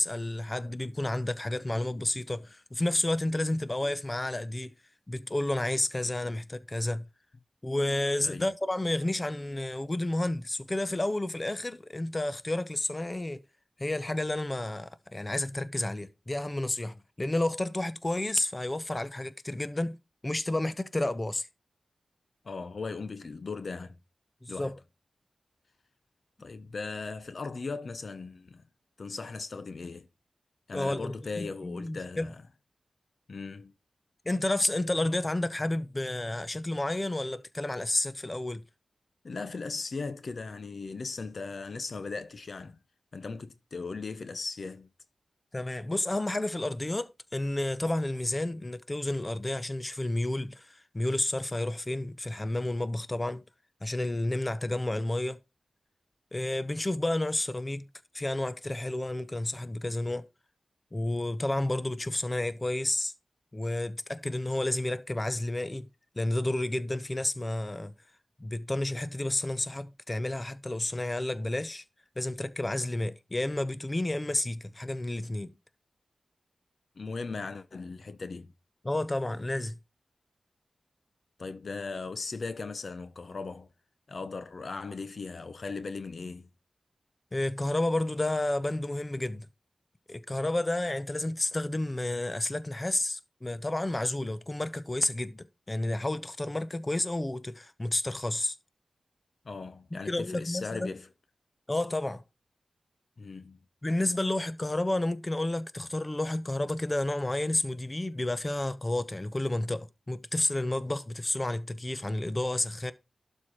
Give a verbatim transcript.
تسأل حد، بيكون عندك حاجات معلومات بسيطة، وفي نفس الوقت انت لازم تبقى واقف معاه على ايديه، بتقول له انا عايز كذا، انا محتاج كذا. وده ايوه. طبعا ما يغنيش عن وجود المهندس. وكده في الاول وفي الاخر انت اختيارك للصنايعي هي الحاجة اللي انا ما يعني عايزك تركز عليها، دي اهم نصيحة، لان لو اخترت واحد كويس فهيوفر عليك حاجات كتير جدا، ومش تبقى محتاج تراقبه اصلا. اه، هو يقوم بالدور ده يعني بالظبط. لوحده. طيب، آه، في الارضيات مثلا تنصحنا استخدم ايه؟ يعني اه انا برضو تايه وقلت. الأرضيات. امم انت نفس انت الارضيات عندك حابب آه، شكل معين، ولا بتتكلم على الاساسيات في الاول؟ لا، في الاساسيات كده يعني، لسه انت لسه ما بداتش يعني. فانت ممكن تقول لي ايه في الاساسيات؟ تمام. بص، اهم حاجه في الارضيات ان طبعا الميزان، انك توزن الارضيه عشان نشوف الميول، ميول الصرف هيروح فين في الحمام والمطبخ طبعا، عشان ال- نمنع تجمع الميه. آه، بنشوف بقى نوع السيراميك، في انواع كتير حلوه، ممكن انصحك بكذا نوع. وطبعا برضو بتشوف صنايعي كويس، وتتاكد ان هو لازم يركب عزل مائي، لان ده ضروري جدا. في ناس ما بتطنش الحته دي، بس انا انصحك تعملها، حتى لو الصنايعي قال لك بلاش، لازم تركب عزل مائي، يا اما بيتومين يا اما سيكا، حاجه من الاتنين. مهمه يعني الحته دي. اه طبعا لازم. طيب، آه، والسباكه مثلا والكهرباء، اقدر اعمل ايه فيها واخلي بالي من ايه؟ آه، الكهرباء برضو ده بند مهم جدا. الكهرباء ده يعني انت لازم تستخدم آه، اسلاك نحاس م- طبعا معزولة، وتكون ماركة كويسة جدا، يعني حاول تختار ماركة كويسة وت- وما تسترخصش. اه، يعني ممكن اقول تفرق، لك السعر مثلا. بيفرق. اه طبعا. مم. بالنسبة للوح الكهرباء، انا ممكن اقول لك تختار لوح الكهرباء كده نوع معين اسمه دي بي، بيبقى فيها قواطع لكل منطقة، بتفصل المطبخ، بتفصله عن التكييف، عن الإضاءة، سخان.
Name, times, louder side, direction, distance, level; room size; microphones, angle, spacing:
voice 1, 0.0-4.7 5.1-7.0 7.6-13.4 13.8-19.9 20.2-21.5 24.4-24.8 30.7-32.3 34.2-38.6 45.5-53.4 53.8-55.4 56.3-57.9 58.1-60.3 60.9-63.1 63.5-65.9 66.2-67.9 68.4-71.8 72.2-75.5 78.8-79.8 87.3-89.5 90.1-98.6 100.1-100.9 101.7-102.2 103.8-112.9, left 1 dB, 20° left, 0.8 m, -31 dB
voice 2, 22.4-24.0 24.5-24.7 26.4-28.6 29.0-30.1 30.7-32.4 33.3-33.7 39.2-42.8 43.1-44.9 77.0-78.5 81.4-83.7 84.1-86.5 99.4-101.1 103.2-103.6, left 4 dB, 55° left, 0.7 m, -38 dB
12.0 x 4.5 x 5.0 m
wide cardioid pair, 115°, 0 cm